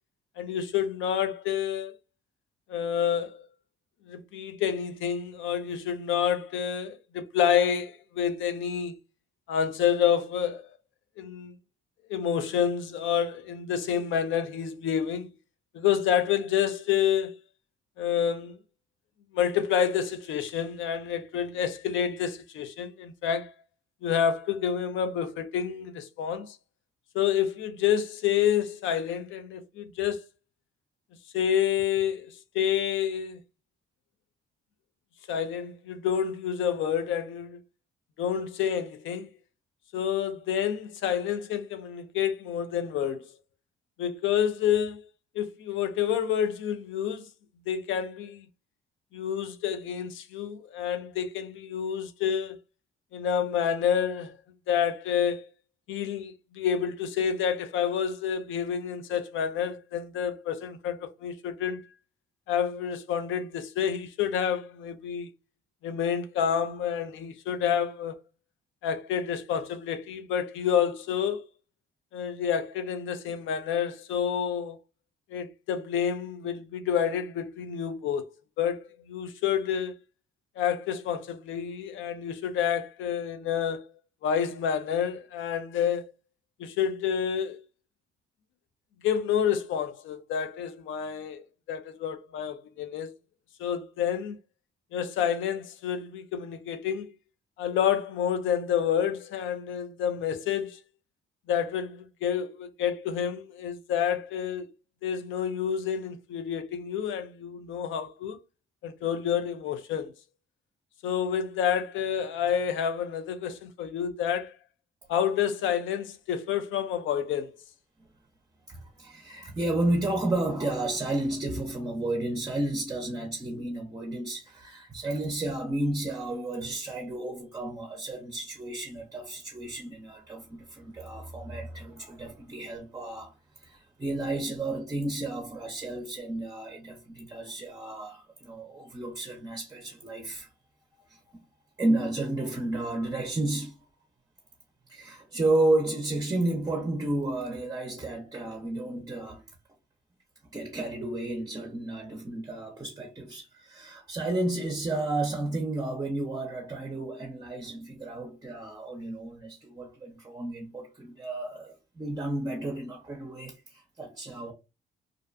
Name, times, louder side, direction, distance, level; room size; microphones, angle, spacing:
voice 1, 0.4-1.9 2.7-3.4 4.1-8.9 9.5-10.6 11.2-11.5 12.1-15.3 15.7-17.3 18.0-18.6 19.3-23.5 24.0-26.6 27.1-30.2 31.3-32.3 32.5-33.4 35.3-37.6 38.2-39.3 39.9-43.3 44.0-45.0 45.3-47.2 47.7-48.4 49.1-52.6 53.1-54.4 54.7-55.5 55.9-61.8 62.5-65.3 65.8-68.1 68.8-71.5 72.1-74.8 75.3-78.3 78.6-79.9 80.6-83.9 84.2-86.0 86.6-87.6 89.0-91.4 91.7-93.1 93.6-94.4 94.9-97.1 97.6-100.8 101.5-104.7 105.0-108.4 108.8-110.1 111.0-114.5 115.1-117.5, left 8 dB, 80° left, 0.4 m, -28 dB
voice 2, 118.7-140.5 141.1-141.2 141.8-143.7 144.9-149.4 150.5-164.5, right 2 dB, 20° right, 0.6 m, -32 dB
2.4 x 2.1 x 2.4 m
cardioid pair, 90°, 20 cm